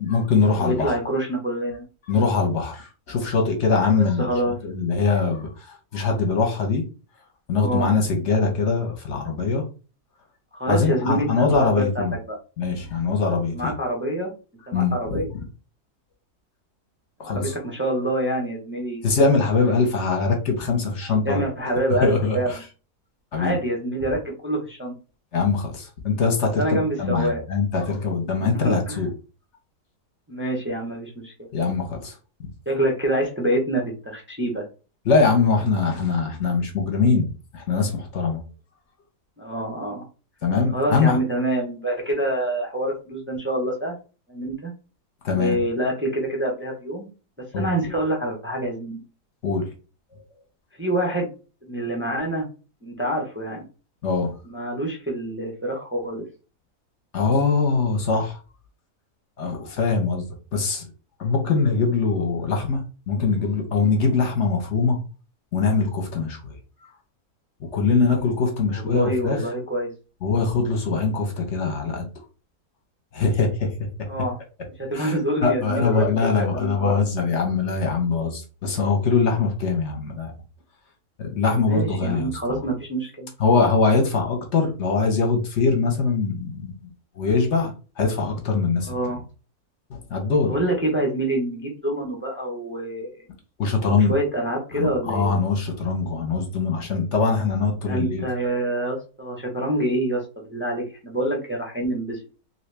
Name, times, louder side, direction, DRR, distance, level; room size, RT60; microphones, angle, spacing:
voice 1, 0.0-1.0 2.1-4.3 4.6-6.8 7.5-9.6 10.7-12.1 12.6-13.7 14.7-15.2 17.2-17.5 19.0-21.4 22.0-22.6 23.3-23.6 25.3-29.1 31.5-32.2 35.1-37.3 37.5-38.4 40.4-41.2 45.2-45.6 47.5-47.6 49.4-49.7 54.0-54.3 57.1-58.4 59.4-60.2 60.5-60.8 61.2-65.0 65.5-66.6 67.7-69.4 70.2-72.1 73.1-73.7 74.9-75.1 75.4-80.3 81.2-82.6 83.4-86.7 87.2-88.9 89.9-90.6 93.6-94.1 94.8-98.2, left 4 dB, 55° left, 2 dB, 0.9 m, -22 dB
voice 2, 0.6-1.9 4.2-4.6 7.6-7.9 10.5-12.4 13.5-14.3 14.7-15.3 17.2-19.2 21.2-22.6 23.3-24.9 26.6-27.4 28.5-29.0 30.3-31.5 32.7-34.6 39.4-40.0 40.7-44.0 44.3-44.7 45.3-47.1 47.6-49.0 50.8-51.3 51.6-52.4 52.8-53.6 54.4-56.2 68.7-69.9 74.1-74.4 74.8-77.3 81.6-83.3 88.9-89.2 90.5-93.2 93.9-95.4 97.9-100.2 100.5-102.2, right 1 dB, 20° right, 0 dB, 0.3 m, -26 dB
2.9 x 2.7 x 3.3 m, 0.34 s
omnidirectional pair, 1.7 m